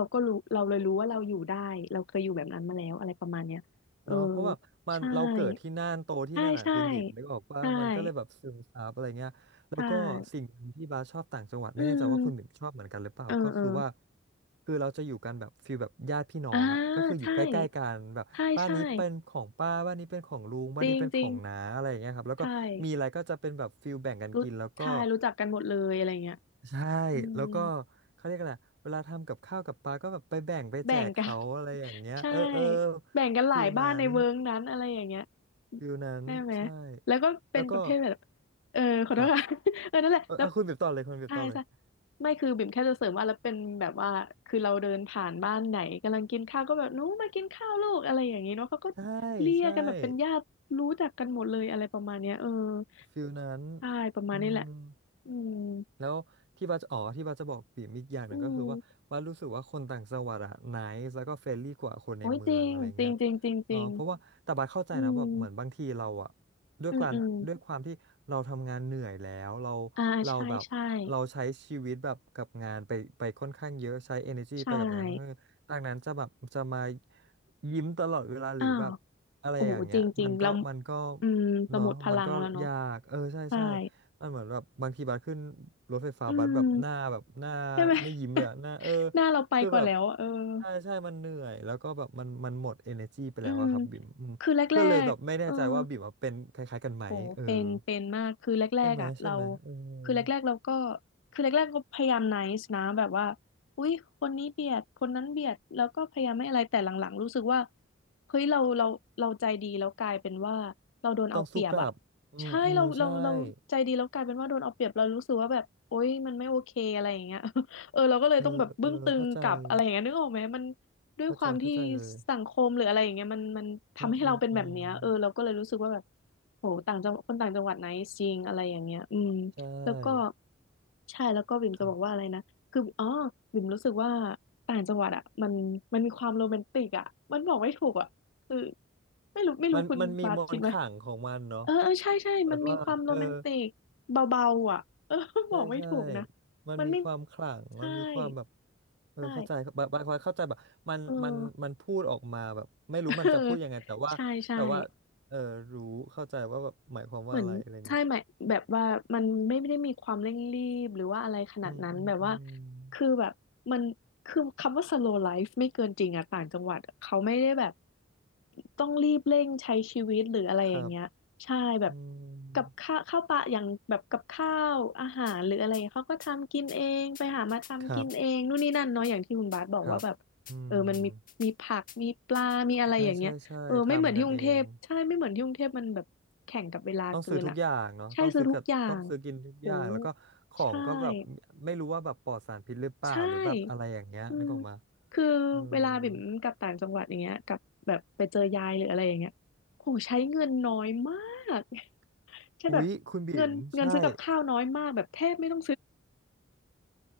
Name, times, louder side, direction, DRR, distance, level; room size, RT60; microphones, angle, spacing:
voice 1, 0.0-3.6 4.1-4.5 5.0-5.6 6.4-7.1 7.6-8.1 9.8-10.2 11.8-12.3 13.3-13.8 16.5-17.7 18.3-19.0 20.8-21.4 22.4-22.8 24.3-24.5 24.8-26.4 27.1-27.7 30.8-31.3 31.8-32.8 33.1-35.2 35.7-35.8 36.3-36.7 37.1-38.1 38.7-40.5 41.3-41.6 42.2-48.9 49.4-50.4 50.7-52.8 53.8-54.7 55.3-55.8 58.3-58.8 62.2-64.0 64.9-65.5 66.9-67.5 70.0-71.1 74.7-75.2 78.6-79.0 79.6-80.6 81.2-82.7 83.5-83.9 86.3-86.8 87.8-88.5 89.1-90.6 93.4-93.9 94.4-95.1 95.5-95.9 97.1-99.6 100.0-101.0 101.3-103.4 103.8-107.7 108.3-110.7 111.0-111.9 112.4-115.7 115.9-120.7 121.2-122.0 122.3-126.0 126.6-129.5 129.9-130.3 131.1-132.4 132.7-134.4 134.7-138.1 138.5-138.7 139.4-140.7 141.7-143.7 144.1-144.8 145.1-146.3 146.8-147.1 147.8-148.3 149.2-149.5 151.1-151.5 153.1-153.6 154.2-154.8 157.3-162.4 162.9-163.3 163.7-163.9 164.3-167.7 168.8-171.1 171.4-171.9 172.5-180.2 180.7-181.1 181.4-183.3 183.7-186.0 186.5-187.5 188.2-189.1 189.7-190.1 190.7-191.2 193.1-193.7 194.3-194.6 195.1-197.6 197.9-199.3 199.9-201.8 202.3-202.8 203.3-205.8, left 6 dB, 80° left, 0.4 m, -29 dB
voice 2, 4.1-4.6 4.9-9.3 9.7-13.9 14.7-16.8 17.1-22.5 22.8-25.0 26.6-27.8 28.2-28.6 28.8-33.0 33.5-34.2 35.8-37.0 37.6-37.9 39.2-39.3 40.3-41.6 49.0-50.1 53.2-53.8 54.3-54.9 56.0-56.2 56.6-58.8 59.1-63.1 63.7-64.2 64.5-66.3 66.8-68.0 68.3-69.9 70.2-70.6 71.1-75.3 75.7-77.0 77.6-78.9 79.4-81.2 81.7-83.8 84.2-89.1 89.6-89.9 90.6-94.4 94.7-97.8 98.8-100.3 111.3-111.9 112.3-113.5 118.4-119.8 121.4-122.2 124.0-125.1 129.6-130.2 131.8-131.9 139.7-141.7 142.5-143.4 145.5-146.3 146.7-148.4 149.2-154.2 154.6-154.9 155.3-158.0 161.6-162.9 170.7-170.9 171.9-172.6 177.8-178.1 179.9-180.0 180.5-181.1 183.0-184.7 187.1-188.6 188.9-194.8 195.5-196.1 202.7-204.2, right 4 dB, 60° right, 0.7 m, -35 dB
sound 1, 175.3-175.4 175.7-175.8 176.2-176.3 176.7-176.8 177.1-177.7 178.1-178.2 178.6-179.2 179.5-179.6 180.0-180.1 180.5-180.6 180.9-181.5 181.9-182.0 182.3-182.6, left 11 dB, 45° left, 2.2 m, -48 dB
open air
head